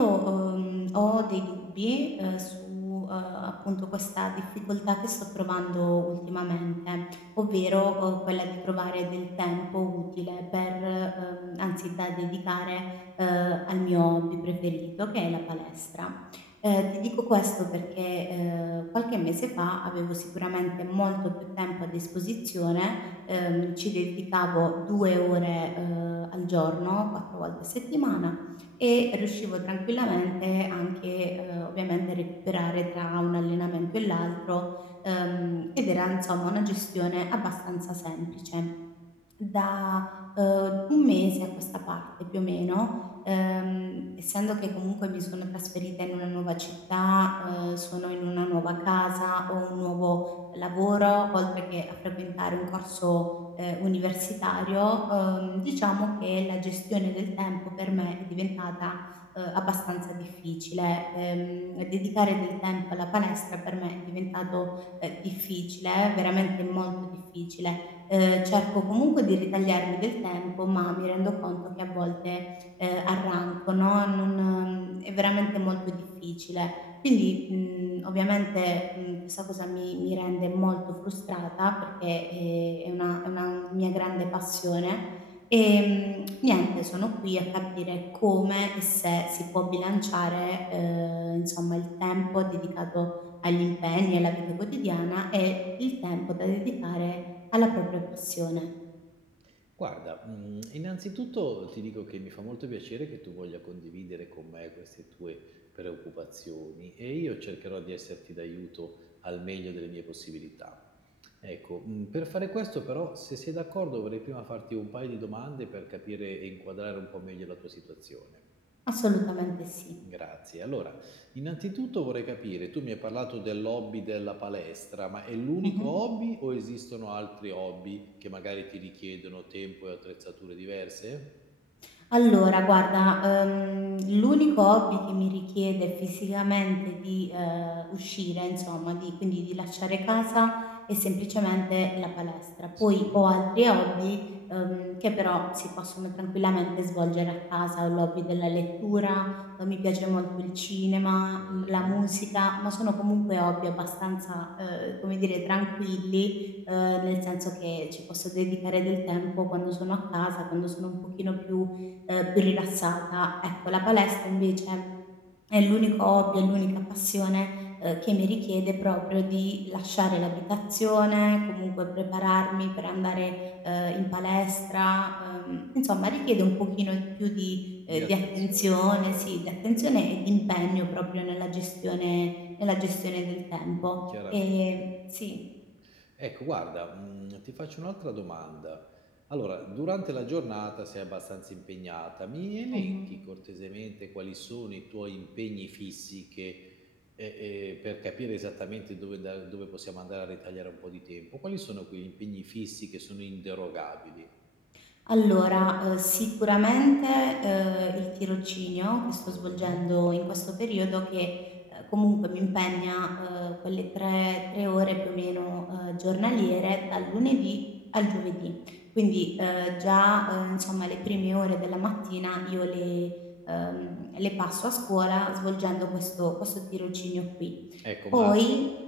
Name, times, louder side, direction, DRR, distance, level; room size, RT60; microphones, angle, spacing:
voice 1, 0.0-4.4 4.7-12.8 13.2-15.7 16.0-21.2 21.6-22.9 23.3-27.1 27.3-27.5 27.9-28.3 28.8-34.6 35.0-38.3 38.5-38.7 39.4-40.0 40.4-42.0 42.3-42.9 43.2-44.0 44.3-50.2 50.5-53.2 53.6-59.0 59.3-63.4 63.7-64.7 65.0-66.9 67.3-67.7 68.1-72.4 72.8-76.7 77.0-81.7 82.0-85.0 85.5-89.3 89.5-93.1 93.4-97.2 97.5-98.7 118.9-119.5 119.9-120.0 125.6-125.9 132.1-140.5 140.9-144.2 144.5-149.3 149.6-156.3 156.7-161.7 162.1-164.8 165.5-167.5 167.8-173.3 173.6-177.6 177.9-182.3 182.6-184.0 184.3-184.8 185.1-185.4 192.7-193.1 205.1-211.3 211.7-217.6 217.9-218.5 219.0-223.1 223.5-227.5 228.1-228.6, left 1 dB, 25° left, 5 dB, 0.9 m, -27 dB
voice 2, 99.4-105.4 105.7-108.9 109.2-110.7 111.4-118.4 120.0-131.2 142.8-143.2 151.4-152.0 177.9-178.7 179.1-179.3 179.8-179.9 184.1-184.6 185.8-188.8 189.3-196.5 197.2-204.3 209.2-209.8 227.8-228.4, right 3 dB, 30° right, 8 dB, 0.3 m, -37 dB
9.9 x 5.7 x 6.3 m, 1.3 s
head